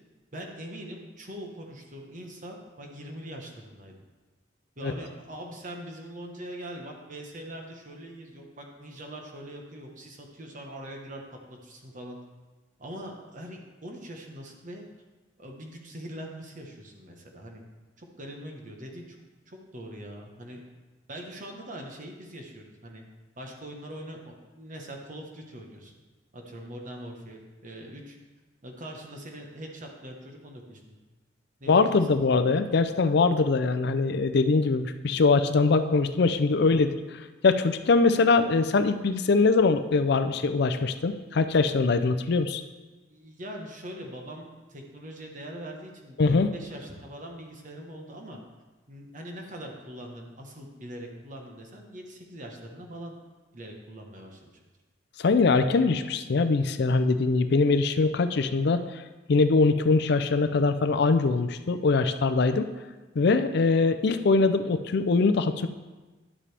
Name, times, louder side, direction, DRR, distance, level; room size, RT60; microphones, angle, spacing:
voice 1, 0.3-4.0 4.8-11.2 11.5-12.2 12.8-14.9 15.4-17.6 18.0-19.2 19.5-20.6 21.1-23.0 23.4-25.9 26.3-28.2 28.6-31.0 31.6-32.2 43.1-48.4 48.9-53.2 53.5-54.5, right 1 dB, 45° right, 2 dB, 1.2 m, -42 dB
voice 2, 31.7-36.9 37.4-42.6 46.2-46.5 55.2-59.0 59.3-62.7 63.2-65.7, left 4 dB, 60° left, 10 dB, 0.5 m, -22 dB
11.0 x 7.5 x 3.4 m, 1.2 s
head